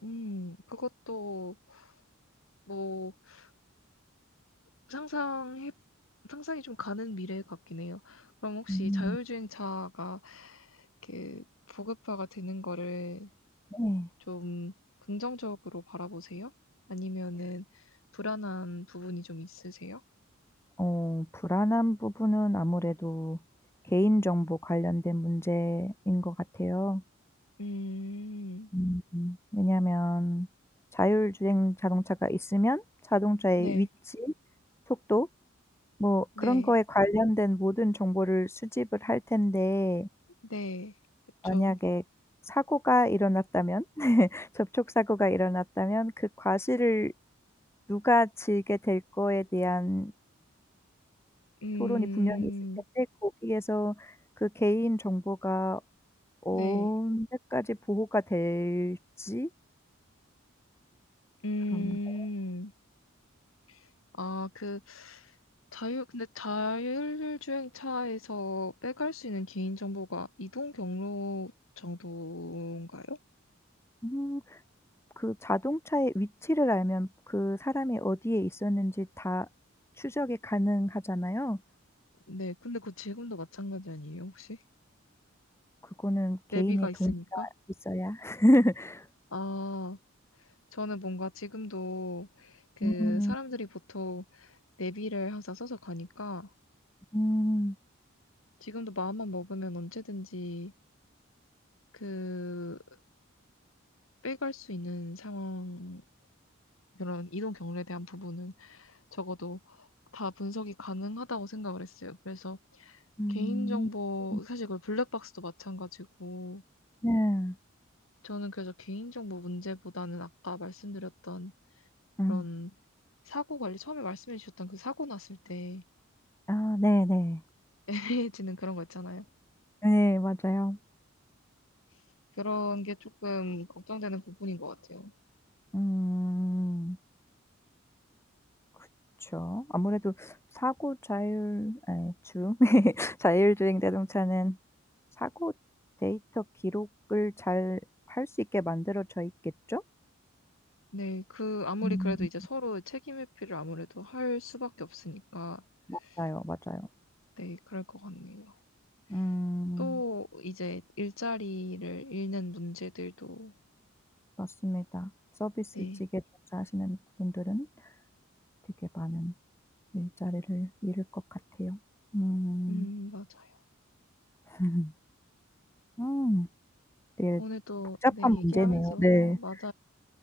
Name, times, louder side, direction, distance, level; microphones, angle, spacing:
voice 1, 0.0-1.9 2.7-3.5 4.9-5.7 6.3-10.7 11.0-13.3 14.3-14.7 15.1-16.5 16.9-17.6 18.1-20.0 27.6-28.7 33.6-33.9 36.4-36.7 40.5-40.9 41.4-41.8 51.6-52.8 56.5-56.9 61.4-62.7 63.7-63.8 64.2-65.3 65.7-73.2 82.3-84.6 86.5-87.5 89.3-90.0 90.7-96.5 98.6-100.7 101.9-102.8 104.2-106.0 107.0-109.9 110.1-113.0 113.3-116.6 118.2-121.5 122.3-122.7 123.3-125.8 127.9-129.3 132.4-135.1 150.9-155.6 156.0-156.2 157.4-158.5 159.8-163.5 165.7-166.0 172.7-173.5 177.3-179.7, left 2 dB, 80° left, 2.8 m, -37 dB
voice 2, 8.7-9.2 13.7-14.1 20.8-23.4 23.9-27.0 28.7-30.5 30.9-32.8 33.1-33.9 34.2-34.3 34.9-35.3 36.0-40.1 41.4-42.0 42.5-47.1 47.9-50.1 51.8-52.5 53.0-54.1 54.4-55.8 56.4-59.5 61.7-62.0 74.0-74.6 75.2-79.5 80.0-81.6 86.0-87.5 87.9-89.1 92.8-93.4 97.1-97.8 113.2-113.9 114.3-114.4 117.0-117.6 122.2-122.5 126.5-127.4 129.8-130.8 135.7-137.0 139.2-144.6 145.2-145.5 146.0-147.8 148.1-149.8 151.8-152.3 155.9-156.9 159.1-160.0 164.4-165.1 165.4-166.2 166.5-167.7 168.9-169.3 169.9-171.8 172.1-172.9 174.5-174.9 176.0-176.5 177.2-177.4 178.0-179.4, left 1 dB, 10° left, 2.0 m, -28 dB
head